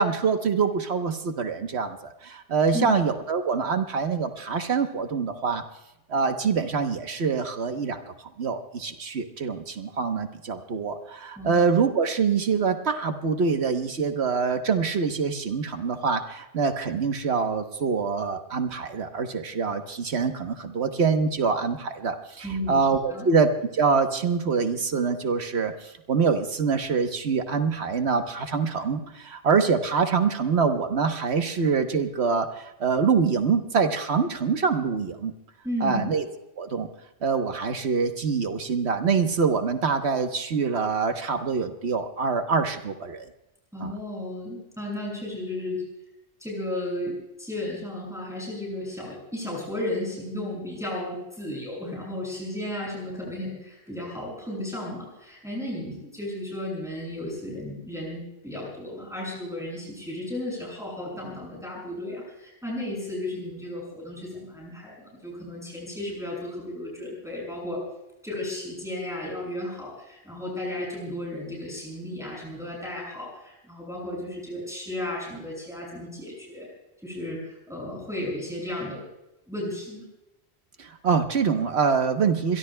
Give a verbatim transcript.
辆车最多不超过四个人这样子。呃，嗯。像有的我们安排那个爬山活动的话，呃，基本上也是和一两个朋友一起去，这种情况呢比较多。呃，如果是一些个大部队的一些个正式的一些行程的话，那肯定是要做安排的，而且是要提前可能很多天就要安排的。嗯，呃，我记是。得比较清楚的一次呢，就是我们有一次呢是去安排呢爬长城，而且爬长城呢，我们还是这个，呃，露营，在长城上露营。哎，嗯。那次活动，呃，我还是记忆犹新的。那一次我们大概去了差不多有得有二二十多个人，啊。哦，那那确实就是这个基本上的话，还是这个小一小撮人行动比较自由，然后时间啊什么可能也比较好碰得上嘛。哎，那你就是说你们有一次人人比较多嘛，二十多个人一起去，这真的是浩浩荡荡的大部队啊。那那一次就是你们这个活动是怎么安排的呢？就可能前期是不是要做特别多的准备，包括这个时间呀要约好，然后大家这么多人，这个行李啊什么都要带好，然后包括就是这个吃啊什么的，其他怎么解决？就是，呃，会有一些这样的问题吗？哦，这种，呃，问题是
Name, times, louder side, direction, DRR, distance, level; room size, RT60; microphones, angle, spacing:
voice 1, 0.0-5.6 6.1-8.0 8.4-35.3 35.8-36.2 36.6-36.9 37.2-43.3 43.8-43.9 80.8-82.6, right 5 dB, 75° right, 6 dB, 1.3 m, -25 dB
voice 2, 22.4-22.8 23.1-23.3 35.6-36.0 43.7-45.8 46.4-67.8 68.2-76.7 77.0-79.0 79.5-80.0, left 1 dB, 5° right, -4 dB, 6.2 m, -34 dB
27.0 x 22.5 x 2.2 m, 0.90 s
omnidirectional pair, 1.1 m